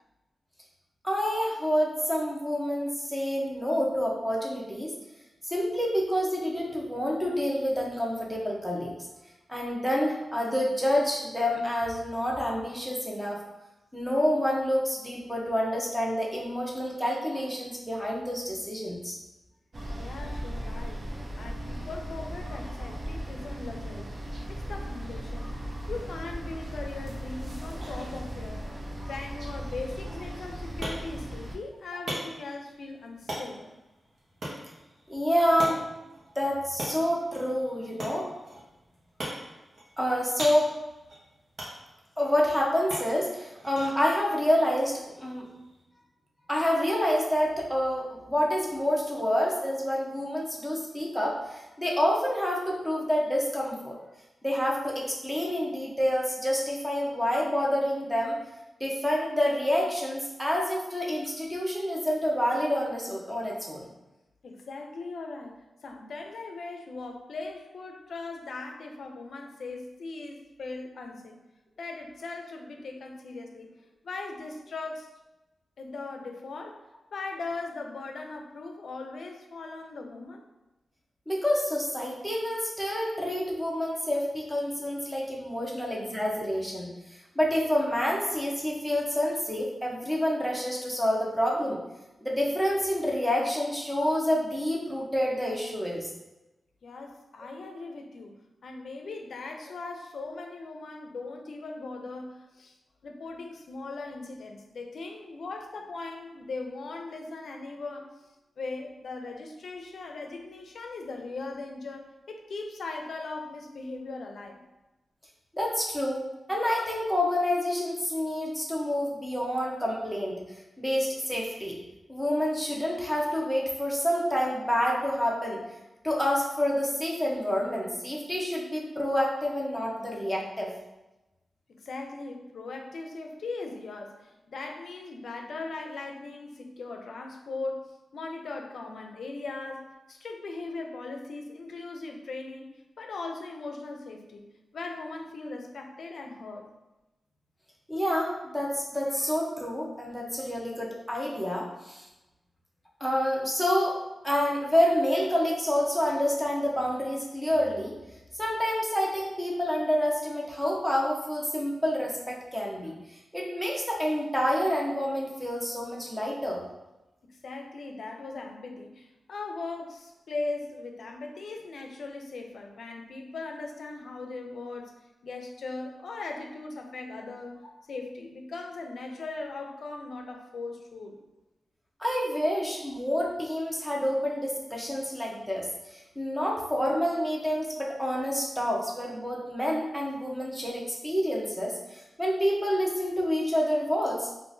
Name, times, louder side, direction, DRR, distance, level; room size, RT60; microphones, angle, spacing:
voice 1, 1.0-4.9 5.4-8.9 9.5-13.4 13.9-19.2 35.1-35.8 36.4-38.3 40.0-40.7 42.2-45.4 46.5-54.0 54.4-58.3 58.8-63.9 81.3-86.9 87.4-91.8 92.2-96.1 115.5-116.2 116.5-120.4 120.8-121.8 122.1-125.6 126.0-130.7 147.9-152.1 153.0-154.0 154.2-157.9 158.4-162.9 163.3-166.6 182.0-194.3, equal, ahead, -3 dB, 0.7 m, -28 dB
Quiet Bangkok Neighborhood, 19.7-31.6, equal, 35° right, 0.5 m, -37 dB
voice 2, 20.0-21.0 21.4-24.1 24.5-25.5 25.9-28.7 29.1-33.8 64.4-71.4 71.8-73.7 74.0-75.2 75.8-76.9 77.1-80.4 83.8-83.9 86.4-86.5 96.8-98.4 98.6-102.8 103.0-108.3 108.6-114.6 131.7-144.5 144.7-146.7 167.2-174.9 175.2-181.2 182.6-182.7, left 3 dB, 80° left, 3 dB, 0.4 m, -39 dB
sound 1, 30.2-45.8, right 1 dB, 65° right, 0.9 m, -42 dB
3.6 x 2.5 x 2.6 m, 1.0 s
wide cardioid pair, 110°, 0 cm